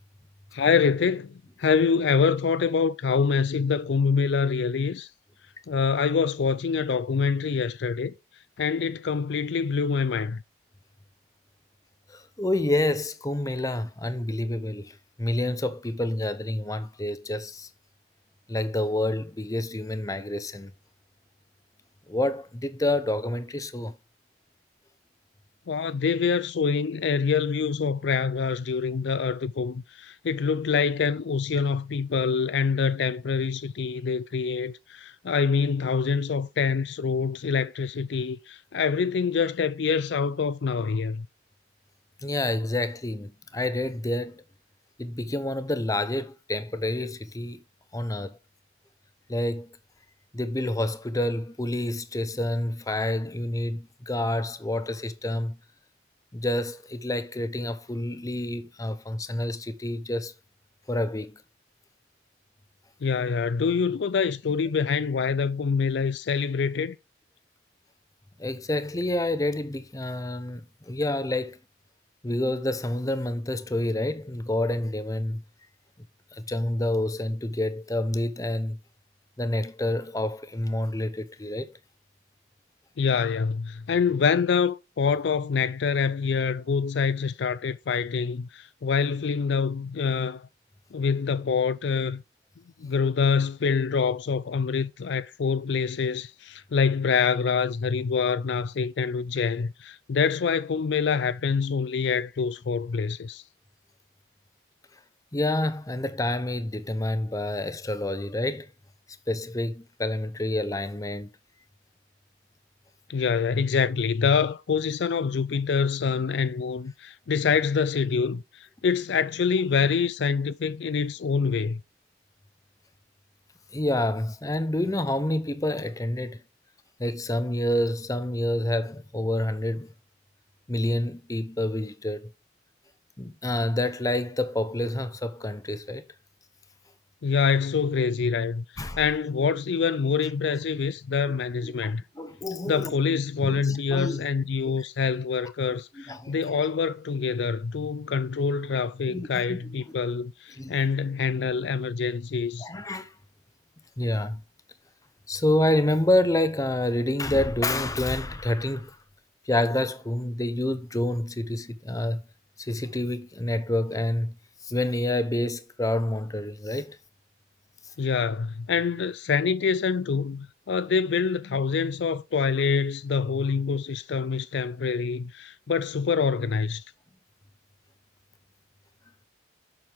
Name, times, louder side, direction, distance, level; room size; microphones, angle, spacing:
voice 1, 0.5-5.1 5.7-8.1 8.6-10.4 25.7-41.3 63.0-67.0 83.0-90.5 90.9-92.2 92.8-103.4 113.1-121.8 137.2-142.0 142.7-152.7 168.0-176.8, left 5 dB, 65° left, 0.4 m, -25 dB
voice 2, 12.1-17.7 18.5-20.7 22.1-23.9 42.2-44.4 45.0-47.6 47.9-48.4 49.3-49.8 50.3-55.6 56.3-60.3 60.9-61.4 68.4-71.6 72.2-75.4 76.3-78.8 79.4-81.7 105.3-108.7 109.3-111.3 123.7-126.4 127.0-129.9 130.7-132.3 133.2-136.0 138.8-139.0 141.6-142.9 143.4-144.2 144.7-144.9 146.0-146.3 149.1-149.6 150.6-150.9 152.6-153.1 154.0-154.4 155.3-159.0 159.5-162.2 162.6-164.3 164.6-167.0, left 1 dB, 20° left, 0.7 m, -28 dB
7.5 x 6.3 x 3.4 m
head